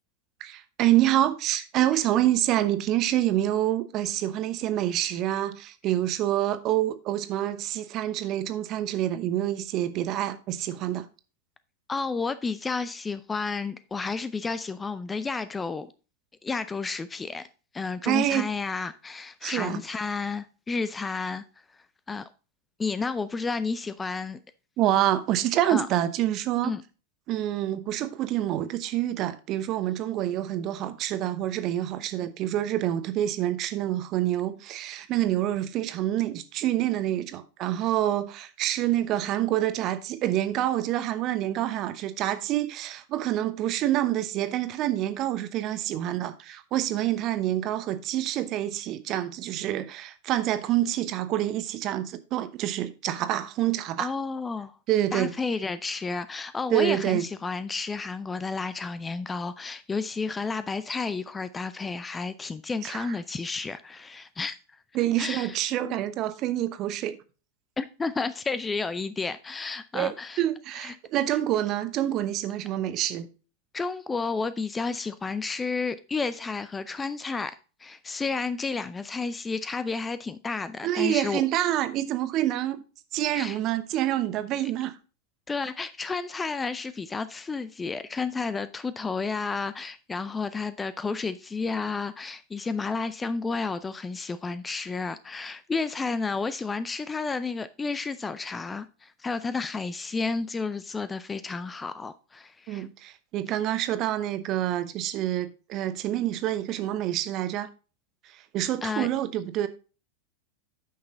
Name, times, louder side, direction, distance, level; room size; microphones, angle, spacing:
voice 1, 0.4-11.1 18.1-18.5 19.4-19.8 24.8-26.7 27.3-54.1 54.9-55.3 56.7-57.2 62.8-63.1 64.9-67.2 69.9-73.3 80.8-82.8 83.1-85.0 102.7-107.7 108.3-109.7, right 13 dB, 35° right, 0.9 m, -27 dB
voice 2, 11.9-15.9 16.4-17.5 17.7-21.4 22.1-22.3 22.8-24.4 25.7-25.9 26.6-26.8 54.0-54.8 55.1-64.8 65.2-65.6 65.8-66.0 67.8-70.4 70.8-70.9 73.7-77.5 77.8-81.4 83.3-83.6 85.5-102.9 108.8-109.1, left 4 dB, 15° left, 0.4 m, -31 dB
9.5 x 5.9 x 3.9 m
figure-of-eight pair, 90°, 0 cm